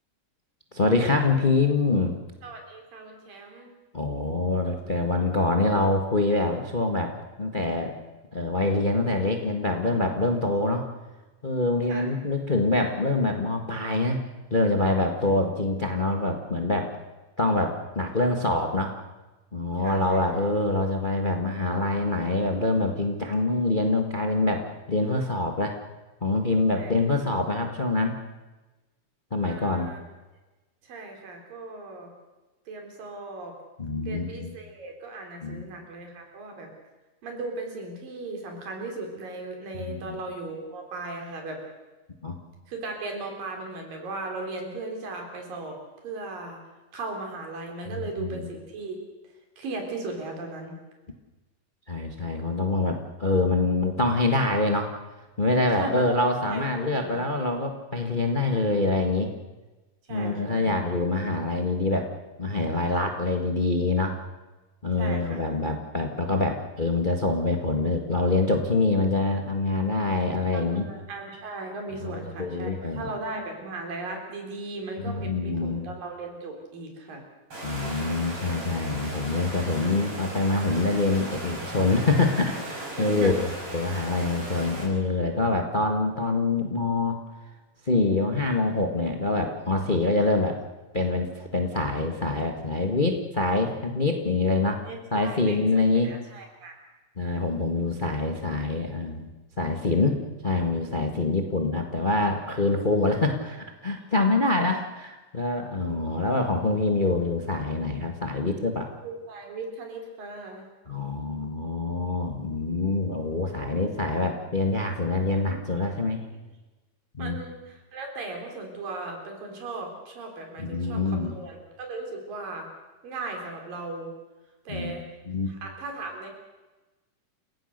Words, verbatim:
สวัสดีครับคุณพิมพ์สวัสดีค่ะคุณแชมป์โอ้แต่วันก่อนนี่เราคุยแบบช่วงแบบตั้งแต่เออวัยเรียนตั้งแต่เล็กยันแบบเริ่มแบบเริ่มโตเนาะเออบางทีมันค่ะนึกถึงแบบเริ่มแบบมปลายนะเริ่มจะไปแบบตัวจริงจังเนาะแบบเหมือนแบบต้องแบบหนักเรื่องสอบเนาะอ๋อค่ะเราใช่แบบเออเราจะไปแบบมหาลัยไหนแบบเริ่มแบบจริงจังต้องเรียนกลายเป็นแบบเรียนเพื่อสอบแล้วของคุณพิมพ์แบบใช่เรียนเพื่อสอบไหมครับช่วงนั้นสมัอ่ยก่อนาใช่ค่ะก็เตรียมสอบอืเรียนพิเศมษก็อ่านหนังสือหนักเลยค่ะเพราะว่าแบบมันดูเป็นสิ่งที่สำคัญที่สุดในในอืตอนเราอยู่มมปลายอะค่ะแบบม คือการเรียนมปลายมันเหมือนแบบว่าเราเรียนเพื่อที่จะไปสอบเพื่อเข้ามหาลัยมันก็เลยดูเป็นสิ่งที่เครียดที่สุดแล้วตอนนั้นใช่ใช่มันต้องมาแบบเออมันมันต้องให้ได้เลยเนาะมันไม่ได้แบใช่บเออมันต้องเราสาได้มารถเลือกไปแล้วเราก็ไปเรียนได้เลยอะไรอย่างนี้เออใช่ค่ะถ้าอยากอยู่มหาลัยดีๆแบบมหาลัยรัฐอะไรดีๆอย่างนี้เนาะเออใช่ค่ะแบบแบบแบบแล้วก็แบบเออมันจะส่งไปผลเราเรียนจบที่นี่มันจะทำงานได้อะไรอย่างนี้ทำงานอ่าใช่ก็มีส่วนค่ะเออใช่ด้วยถ้าเราได้แบบมหาลัยรัฐดีๆมันอืก็มีมีผลตอนม เราเรียนจบอีกค่ะอ๋อใช่ใช่ผมเนี่ยแต่ผมเอาไปมาผมได้เรียนเอกชนไม่อยู่เด็กมหาลัยเอกชนเออแล้วก็แบบตอนตอนมสี่มห้ามหกเนี่ยก็แบบมสี่ก็จะเริ่มแบบเป็นเป็นเป็นสายสายแบบสายวิทย์สายคณิตอย่างนี้เลยเนาะนี่สายใช่ศิลเป็นส่วนใหญ่ป์อะไรอย่างนี้แล้วใช่ค่ะอ่าผมผมอยู่สายสายอ่าสายศิลป์ใช่ผมอยู่สายศิลป์ญี่ปุ่นนะครับแต่ว่าคืนครูหมดแล้วจำไม่ได้นะ แล้วอ๋อแล้วแบบของคุณพิมพ์อยู่อยู่สายไหนครับสายวิทย์หรือเปล่าคือสายวิทย์คณิตค่ะอ๋ออืมโอ้สายนี้สายแบบเรียนยากสุดแล้วเรียนหนักสุดแล้วใช่ไหมอืมันมแล้วแต่เพราะส่วนตัวเป็นคนชอบชอบแบบหมายถึงชอบอืมคำนวณก็เลยรู้สึกว่าง่ายสำหรับเราแต่อืมถ้าถ้าถามใน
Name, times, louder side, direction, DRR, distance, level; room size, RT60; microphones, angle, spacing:
voice 1, 0.7-2.2 3.9-7.1 7.4-7.9 8.3-10.8 11.4-14.2 14.5-16.9 17.4-18.9 19.5-25.8 26.2-28.1 29.3-29.9 33.8-34.5 35.4-35.7 39.9-40.2 42.2-42.4 47.8-48.4 51.9-54.9 55.4-59.3 60.1-62.1 62.4-64.2 64.8-70.9 72.0-73.1 75.0-75.9 77.6-87.2 87.8-90.6 90.9-94.8 95.1-96.1 97.2-99.3 99.6-100.2 100.4-108.9 110.9-116.2 117.1-117.4 120.6-121.3 124.7-125.0 125.3-125.5, left 2 dB, 85° left, 4 dB, 0.4 m, -25 dB
voice 2, 2.4-3.8 11.9-12.1 19.8-20.2 26.7-26.9 29.4-30.0 30.8-32.1 32.7-33.6 34.0-36.7 37.2-41.6 42.7-46.6 46.9-50.8 55.8-56.2 56.4-57.2 60.1-60.7 65.0-65.5 70.5-77.2 83.0-83.3 94.7-95.7 95.9-96.8 109.0-110.7 117.2-122.7 123.0-124.1 124.7-125.0 125.5-126.3, right 2 dB, 85° right, 3 dB, 5.5 m, -37 dB
Water, 77.5-84.8, right 1 dB, 45° right, 7.5 m, -37 dB
29.5 x 16.5 x 6.6 m, 1.1 s
omnidirectional pair, 3.9 m